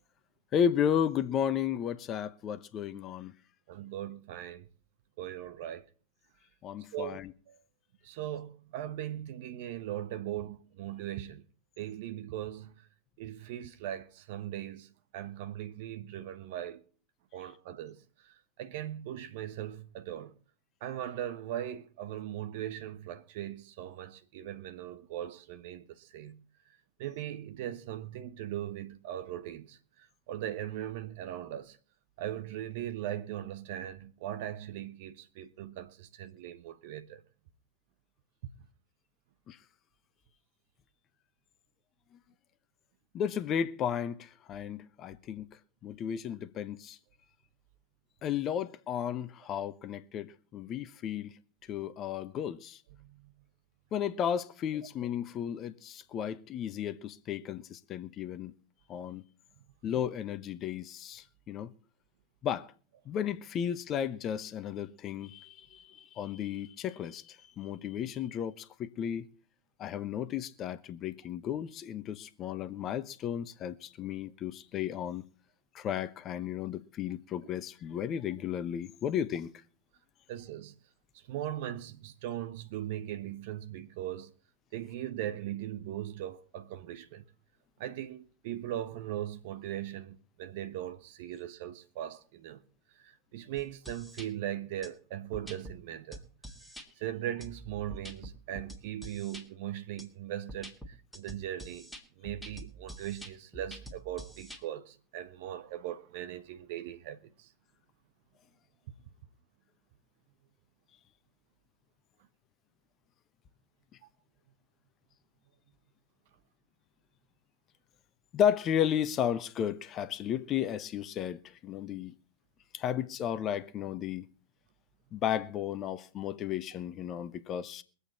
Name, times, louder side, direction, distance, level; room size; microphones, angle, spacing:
voice 1, 0.5-3.3 6.6-7.3 39.5-39.6 43.1-45.5 45.8-47.0 48.2-51.3 51.7-52.8 53.9-58.5 58.9-59.2 59.8-61.7 62.4-62.7 63.1-69.3 69.8-75.2 75.7-79.5 118.3-122.1 122.7-124.3 125.1-127.8, left 9 dB, 30° left, 1.0 m, -33 dB
voice 2, 3.7-4.7 5.2-5.9 6.9-7.2 7.5-7.6 8.0-11.4 11.8-12.9 13.2-16.8 17.3-20.4 20.8-26.4 27.0-31.8 32.2-37.2 53.0-53.3 80.3-80.8 81.1-84.3 84.7-87.2 87.8-92.6 93.0-96.2 97.0-101.9 102.2-107.5, right 12 dB, 50° right, 1.2 m, -39 dB
sound 1, 93.6-94.3 94.8-94.9 95.3-95.8 96.1-96.9 97.4-99.4 100.0-100.1 100.5-104.6, right 1 dB, ahead, 2.6 m, -46 dB
23.0 x 8.3 x 4.4 m
figure-of-eight pair, 90°, 0 cm